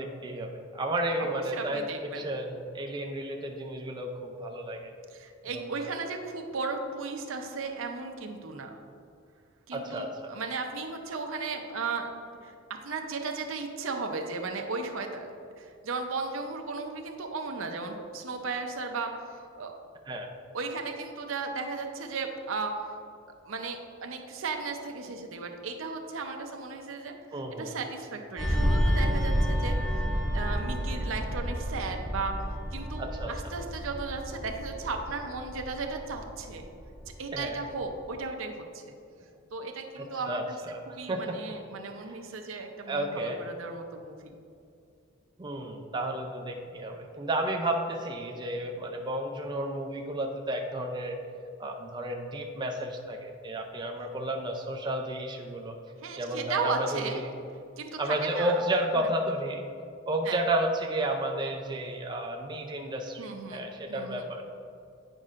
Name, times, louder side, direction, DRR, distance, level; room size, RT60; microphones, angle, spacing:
voice 1, 0.0-4.9 5.5-5.7 9.7-10.3 20.1-20.3 27.3-27.8 33.0-33.5 37.3-37.6 40.0-41.4 42.9-43.4 45.4-51.2 51.6-55.8 56.2-57.3 58.0-59.6 60.1-64.4, right 1 dB, 20° right, 2 dB, 0.4 m, -32 dB
voice 2, 1.2-2.3 5.1-8.8 9.7-12.1 12.4-19.7 20.5-23.0 23.4-30.1 30.3-36.6 37.2-38.8 39.5-40.6 40.9-44.3 56.0-57.2 57.8-58.6 58.9-59.1 60.3-60.4 63.2-64.2, right 4 dB, 70° right, 4 dB, 0.7 m, -35 dB
sound 1, 28.4-37.4 37.8-38.0, equal, 5° left, 1.0 m, -30 dB
9.1 x 5.3 x 2.5 m, 2.5 s
head